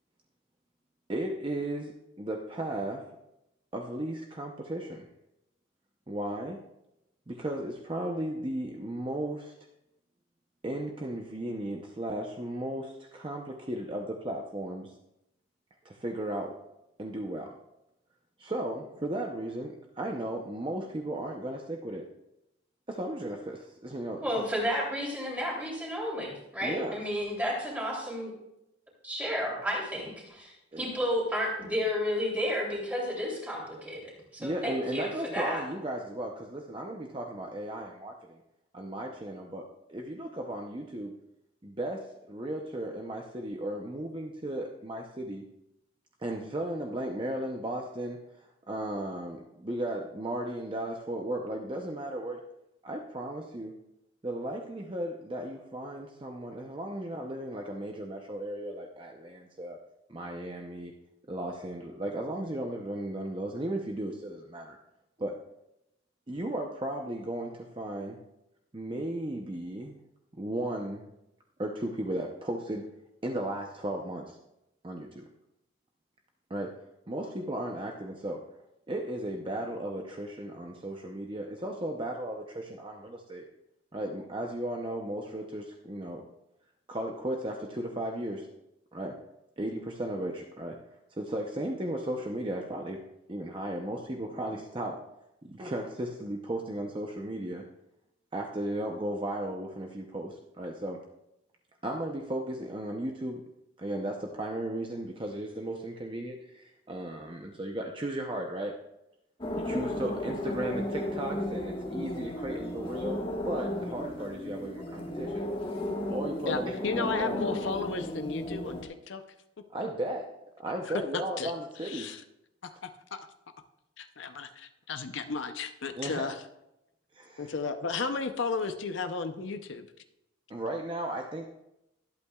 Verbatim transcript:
It is the path of least competition. Why? Because it's probably the most inconvenient slash most complicated of the platforms to figure out and do well. So, for that reason, I know most people aren't going to stick with it. That's why I'm just going to, you know. Well, for that reason and that reason only, right? Yeah. I mean, that's an awesome share, I think. People aren't there really there because it is complicated. So yeah, thank and, you and that for that. You guys as well, because listen, I'm going to be talking about A I and marketing on my channel, but if you look up on YouTube, best realtor in my city or moving to my city, and fill in the blank, Maryland, Boston, um, we got Marty in Dallas, Fort Worth, like doesn't matter where, I promise you, the likelihood that you find someone, as long as you're not living like a major metro area like Atlanta, Miami, Los Angeles, like as long as you don't live in one of those, and even if you do, it still doesn't matter. But you are probably going to find maybe one or two people that posted in the last twelve months on YouTube, right? Most people aren't active, and so it is a battle of attrition on social media. It's also a battle of attrition on real estate, right? As you all know, most realtors, you know, call it quits after two to five years, right? eighty percent of which, right? So it's like same thing with social media. It's probably even higher. Most people probably stop consistently posting on social media after they don't go viral within a few posts, right? So I'm going to be focusing on YouTube. Again, that's the primary reason because it is the most inconvenient. Um, and so you got to choose your heart, right? You choose to Instagram and TikToks, and it's easy to create for real, but the hard part is you have way more competition. Or you yeah, if you know I have more followers than you do on TikTok. I bet. I bet you're all around the city. Yeah, but it doesn't get much. But, uh, so that, but how many followers do you have on YouTube? Right now, I think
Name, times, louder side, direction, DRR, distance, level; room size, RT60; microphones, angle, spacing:
voice 1, 1.1-3.0 3.7-5.1 6.1-6.6 7.3-9.6 10.6-15.0 15.8-16.5 17.0-17.5 18.4-22.1 22.9-24.5 26.6-27.0 30.7-30.9 34.4-38.4 38.7-41.1 41.6-45.4 46.2-52.4 52.8-53.8 54.2-59.8 60.1-60.9 61.3-64.8 65.2-65.4 66.3-68.2 68.7-70.0 70.3-71.1 71.6-72.9 73.2-74.4 74.8-75.3 76.5-76.7 77.1-78.4 78.9-83.4 83.9-86.2 86.9-88.5 88.9-89.2 89.6-90.8 91.1-93.0 93.3-95.0 95.4-97.6 98.3-101.0 101.8-103.4 103.8-108.8 109.6-115.5 116.1-117.4 119.7-120.3 120.6-122.1 126.0-126.3 127.1-127.5 130.5-131.5, right 1 dB, 25° right, 1 dB, 0.7 m, -35 dB
voice 2, 24.2-28.3 29.0-35.6, equal, 10° right, -3 dB, 3.1 m, -32 dB
sound 1, 109.4-118.8, left 1 dB, 25° left, 1.5 m, -34 dB
voice 3, 116.4-119.2 121.1-121.5 121.8-122.2 122.6-123.2 124.0-126.4 127.4-129.9, left 4 dB, 70° left, 8 dB, 0.7 m, -34 dB
22.0 x 8.5 x 2.4 m, 0.88 s
head